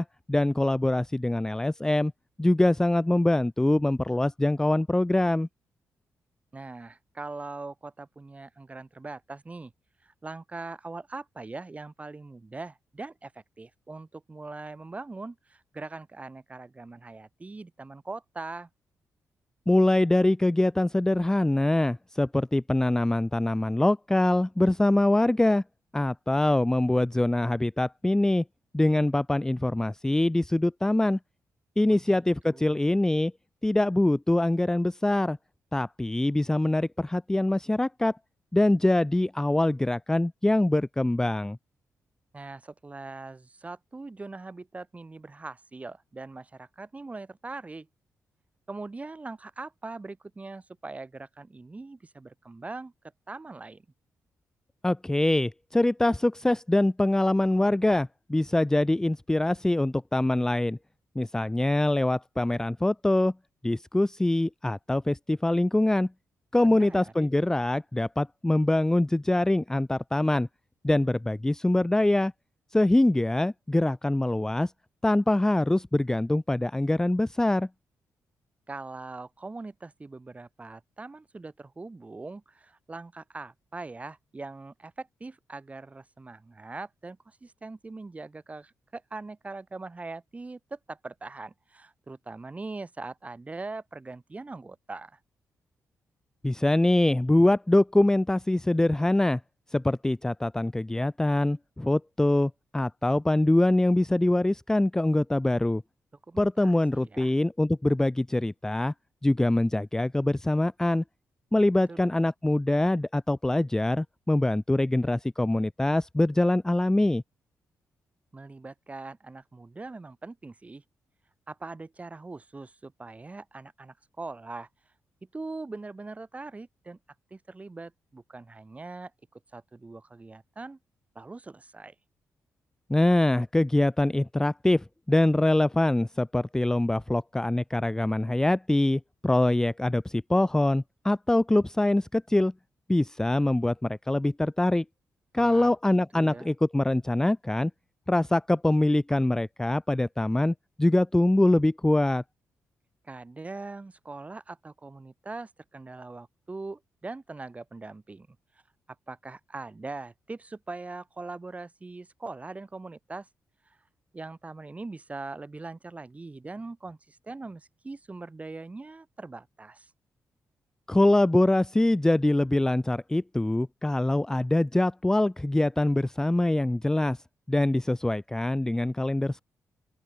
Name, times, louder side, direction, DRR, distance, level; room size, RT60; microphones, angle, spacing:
voice 1, 0.0-2.1 2.4-5.5 19.7-25.6 25.9-28.4 28.7-31.2 31.8-33.3 33.6-35.4 35.7-38.2 38.5-41.6 54.8-60.8 61.1-63.3 63.6-66.1 66.5-70.5 70.8-72.3 72.7-74.7 75.0-77.7 96.4-99.4 99.7-105.8 106.4-108.9 109.2-111.0 111.5-117.2 132.9-142.5 142.9-144.8 145.3-147.7 148.1-152.2 170.9-177.2 177.5-179.4, left 1 dB, 10° left, 0.7 m, -24 dB
voice 2, 6.5-9.7 10.0-18.7 31.9-32.2 32.4-32.7 42.3-47.9 48.7-52.9 53.3-53.9 66.6-67.3 78.7-95.2 106.3-107.3 111.9-112.1 118.3-120.8 121.5-124.7 125.3-127.0 127.3-129.1 129.5-130.8 131.1-131.9 145.4-146.5 153.0-158.4 159.1-163.3 163.7-163.8 164.1-169.9, right 3 dB, 25° right, 4.4 m, -41 dB
open air
cardioid pair, 100°, 6 cm